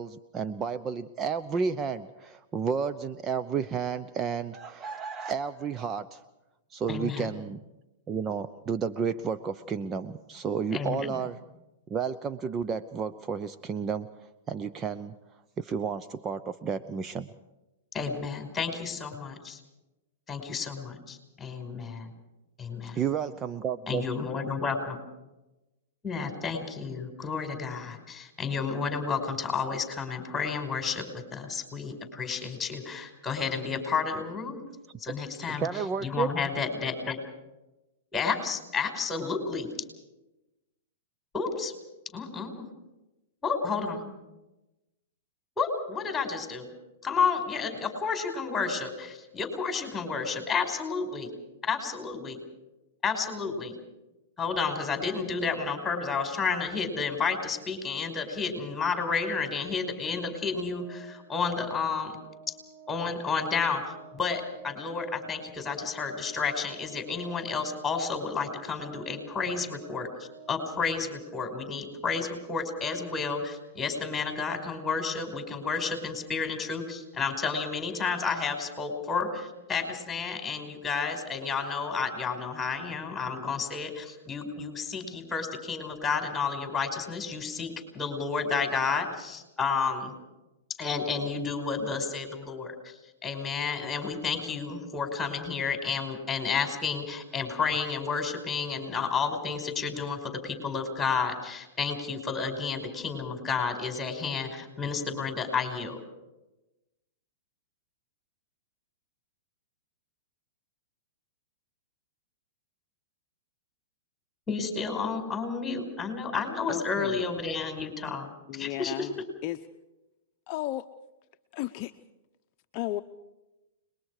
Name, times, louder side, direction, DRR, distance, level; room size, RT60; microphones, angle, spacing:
voice 1, 0.0-6.2 6.7-7.6 8.1-11.4 11.9-14.1 14.5-15.2 15.6-17.3 22.9-24.0 35.6-36.3, right 6 dB, 25° right, 12 dB, 0.8 m, -31 dB
voice 2, 6.9-7.3 10.7-11.2 17.9-19.6 20.3-22.1 22.6-23.0 23.9-25.0 26.0-34.6 35.0-35.7 36.0-37.2 38.1-39.7 41.3-41.7 42.1-42.7 43.4-44.1 45.6-46.7 47.0-51.3 51.6-52.4 53.0-53.8 54.4-62.2 62.5-62.6 62.9-63.8 64.1-90.1 90.8-92.9 93.2-106.0 114.5-119.1, left 5 dB, 15° left, 5 dB, 5.3 m, -31 dB
Organ, 60.7-71.4, right 4 dB, 70° right, 6.4 m, -51 dB
voice 3, 116.7-117.2 118.5-119.2 119.4-119.6 120.5-120.8 121.5-121.9 122.7-123.0, left 15 dB, 45° left, 7 dB, 0.8 m, -33 dB
29.5 x 21.5 x 4.9 m, 1.0 s
hypercardioid pair, 120°, 0 cm